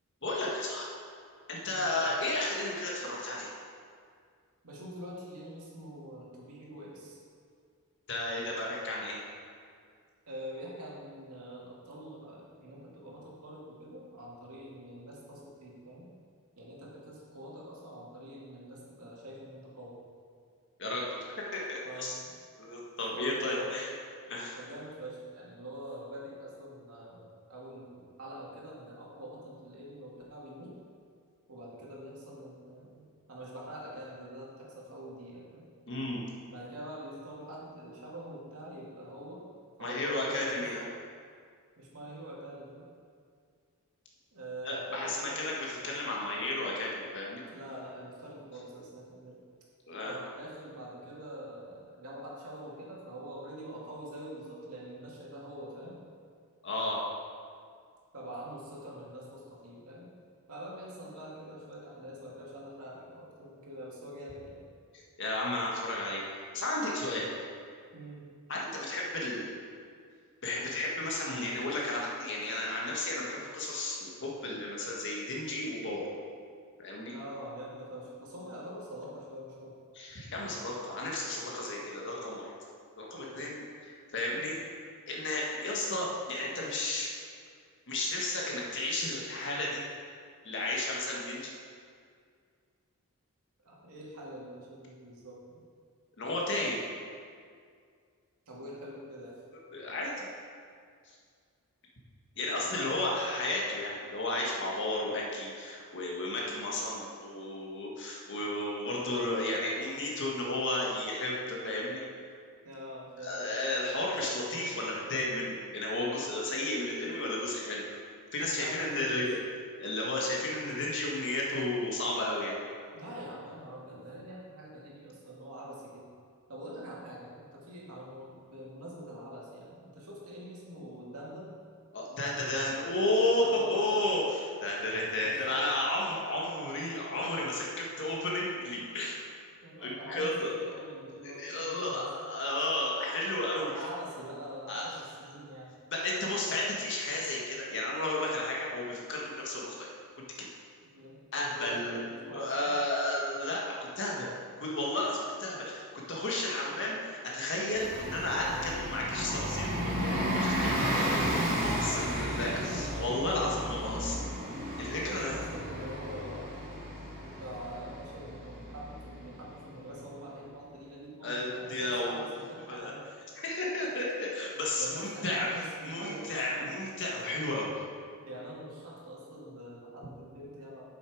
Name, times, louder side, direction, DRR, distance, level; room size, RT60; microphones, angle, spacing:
voice 1, 0.2-0.9 1.5-3.5 8.1-9.2 20.8-22.1 22.6-23.9 24.3-24.6 35.9-36.2 39.8-40.8 44.6-47.4 49.9-50.1 56.6-57.0 65.2-67.3 68.5-69.5 70.4-76.0 76.8-77.1 79.9-82.5 83.0-83.6 84.1-84.6 85.1-87.1 87.9-89.8 90.4-91.5 96.2-96.8 99.7-100.3 102.4-112.0 113.2-118.0 118.3-119.4 119.8-122.6 131.9-139.2 139.8-140.5 141.2-143.8 144.7-145.0 145.9-150.5 151.3-152.0 152.3-154.3 154.6-160.7 161.6-164.2 164.8-165.4 171.2-172.1 172.7-172.9 173.4-177.7, left 2 dB, 55° left, -3 dB, 1.7 m, -33 dB
voice 2, 1.6-2.1 4.6-7.2 10.3-16.1 16.6-20.0 21.9-22.2 23.1-23.8 24.6-30.7 31.5-35.6 36.5-39.4 39.8-40.7 41.8-42.9 44.3-45.5 47.5-49.4 50.0-55.9 58.1-60.1 60.5-64.6 67.9-68.2 77.1-79.8 83.5-83.6 84.3-84.5 93.6-95.6 98.5-99.4 102.6-103.0 112.6-113.4 118.5-119.3 122.9-126.1 126.5-131.5 133.4-134.0 135.2-135.7 139.6-142.1 143.6-145.7 150.9-152.7 156.7-156.9 161.0-161.4 164.8-166.6 167.2-173.0 174.8-176.3 176.6-176.7 178.2-180.8, equal, 85° right, -5 dB, 2.3 m, -45 dB
Bus, 157.7-170.0, equal, 45° right, 2.1 m, -33 dB
8.1 x 7.1 x 5.0 m, 2.1 s
head